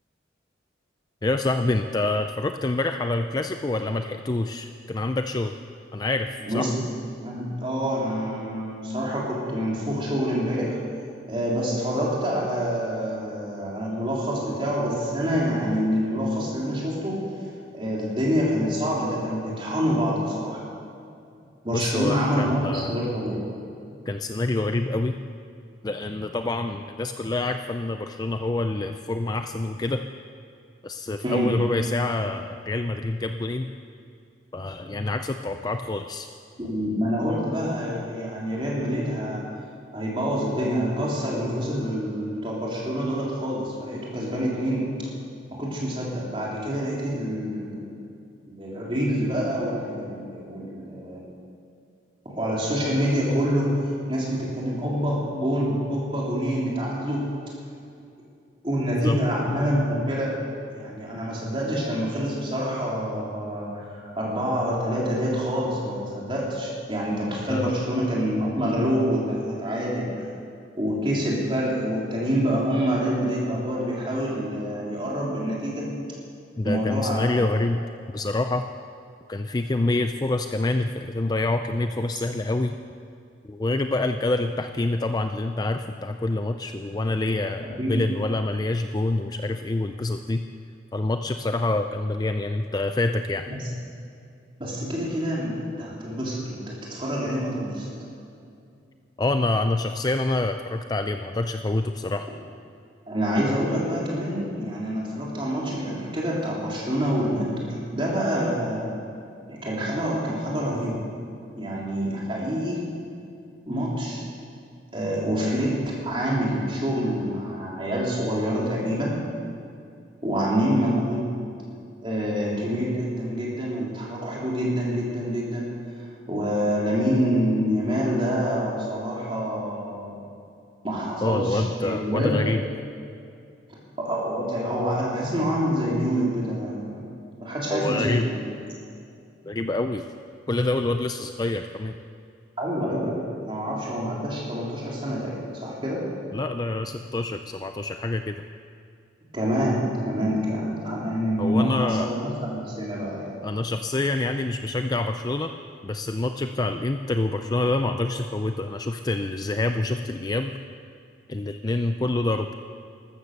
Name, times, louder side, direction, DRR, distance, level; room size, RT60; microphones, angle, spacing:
voice 1, 1.2-5.6 5.9-6.7 21.7-22.9 24.1-25.2 25.8-30.0 30.8-33.7 34.5-36.3 59.0-59.2 67.5-67.8 76.6-77.8 78.1-78.6 79.3-82.7 83.5-90.4 90.9-93.5 99.2-102.3 131.2-132.6 137.7-138.3 139.5-140.0 140.5-142.0 146.3-148.3 151.4-152.2 153.4-155.5 155.8-160.5 161.3-162.5, left 2 dB, 20° left, 7 dB, 0.4 m, -26 dB
voice 2, 7.2-10.8 11.3-17.2 17.7-20.6 21.6-23.4 31.2-31.5 36.6-39.4 39.9-44.9 45.6-48.0 48.5-51.2 52.3-57.2 58.6-60.4 60.7-70.2 70.8-75.8 76.6-77.4 87.8-88.0 93.5-93.6 94.6-97.9 103.1-108.9 109.5-111.0 111.6-112.8 113.7-114.2 114.9-115.8 116.0-119.1 120.2-121.3 121.7-121.8 122.0-125.7 126.0-130.2 130.8-132.4 134.0-137.0 137.4-138.4 142.6-146.0 149.3-153.4, equal, 25° right, -4 dB, 3.5 m, -26 dB
13.5 x 13.0 x 6.7 m, 2.5 s
head